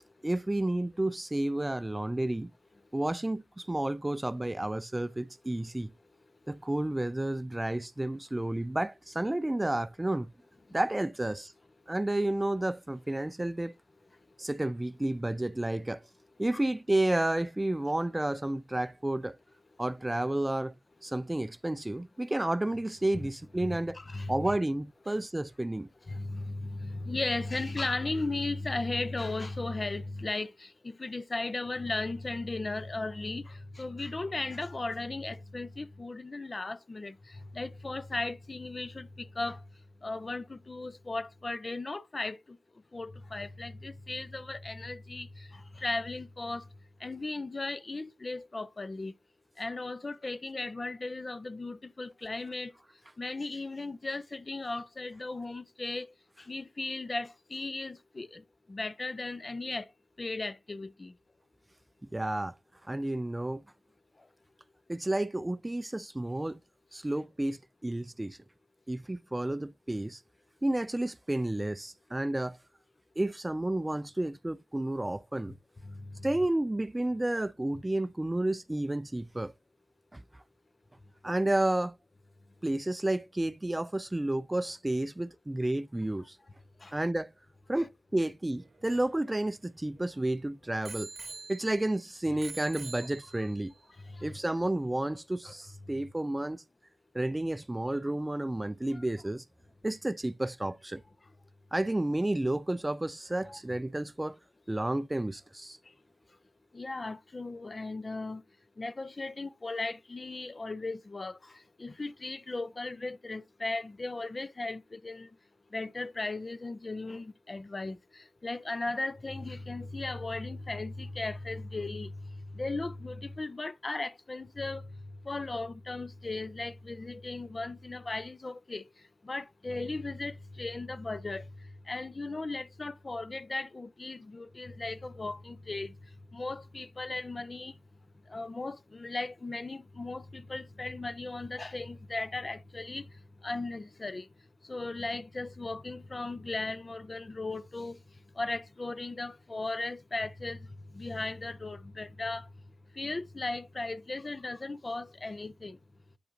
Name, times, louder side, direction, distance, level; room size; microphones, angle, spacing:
voice 1, 0.2-2.5 2.9-5.9 6.5-10.3 10.7-11.5 11.9-13.7 14.4-16.0 16.4-19.4 19.8-20.7 21.0-24.0 24.3-25.9 62.1-62.5 62.8-63.6 64.9-66.6 66.9-68.4 68.9-70.2 70.6-72.6 73.2-75.5 76.2-79.5 80.1-80.2 81.2-82.0 82.6-86.4 86.9-87.3 87.7-91.1 91.5-93.7 94.2-96.6 97.1-99.4 99.8-101.0 101.7-104.4 104.7-105.8, right 1 dB, 20° right, 0.3 m, -31 dB
voice 2, 23.6-24.6 26.1-39.6 40.0-42.6 42.9-46.7 47.0-49.1 49.6-52.7 53.2-56.1 56.4-59.9 60.2-61.1 75.8-76.2 86.8-87.0 87.8-87.9 94.0-94.3 95.4-95.5 98.9-99.0 103.5-103.6 106.7-108.4 108.8-115.3 115.7-124.9 125.2-128.9 129.2-131.5 131.9-135.9 136.3-137.8 138.3-143.1 143.4-144.3 144.6-148.0 148.4-150.7 150.9-152.5 152.9-155.8, left 2 dB, 40° left, 0.4 m, -36 dB
Bicycle bell, 88.5-90.2 90.8-92.0 92.4-93.7 94.4-94.5, right 4 dB, 65° right, 0.8 m, -46 dB
8.5 x 5.6 x 2.6 m
cardioid pair, 55°, 0 cm